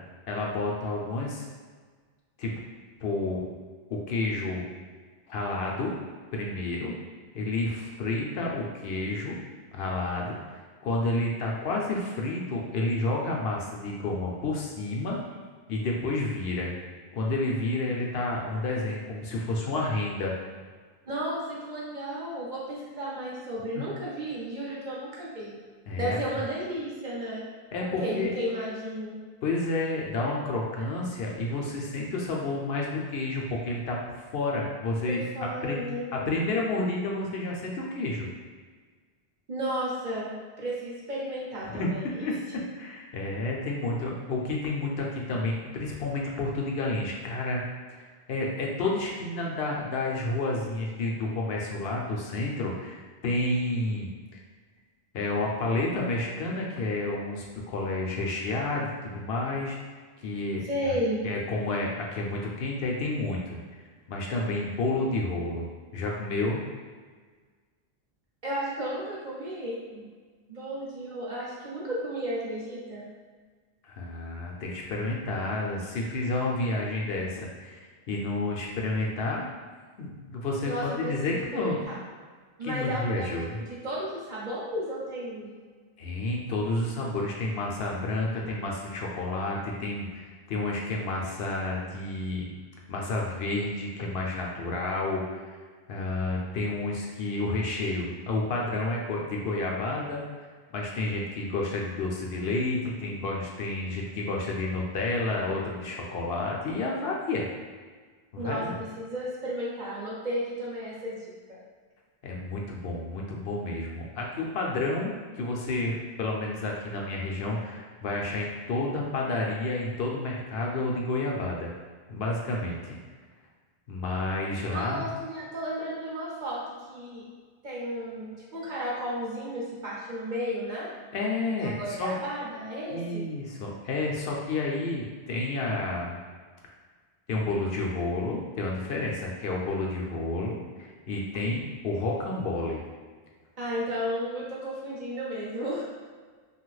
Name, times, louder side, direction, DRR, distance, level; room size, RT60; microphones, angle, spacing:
voice 1, 0.3-1.4 2.4-2.5 3.0-3.5 3.9-4.6 5.3-5.9 6.3-6.9 7.3-9.4 9.7-15.2 15.7-16.7 17.1-20.3 23.8-23.9 25.9-26.2 27.7-28.3 29.4-34.0 34.3-35.2 35.6-35.8 36.1-38.3 41.6-41.9 42.2-42.3 42.7-47.6 48.3-53.0 53.2-54.1 55.1-59.8 60.2-60.9 61.2-63.6 64.1-66.6 73.8-77.8 78.1-79.5 80.0-81.8 82.6-83.6 86.0-92.5 92.9-95.4 95.9-100.2 100.7-107.5 108.3-108.7 112.2-121.7 122.1-123.0 123.9-125.0 131.1-132.2 132.9-136.2 137.3-140.6 141.1-142.8, left 2 dB, 70° left, -2 dB, 0.8 m, -30 dB
voice 2, 21.1-25.6 26.0-27.4 27.8-29.2 35.1-36.1 39.5-42.3 60.6-61.3 68.4-70.0 70.5-73.1 80.6-82.0 82.6-85.6 108.4-111.6 124.7-126.6 126.9-127.3 127.6-130.9 131.6-133.3 143.6-145.8, equal, 50° right, -5 dB, 0.7 m, -33 dB
2.8 x 2.3 x 3.1 m, 1.5 s
omnidirectional pair, 1.1 m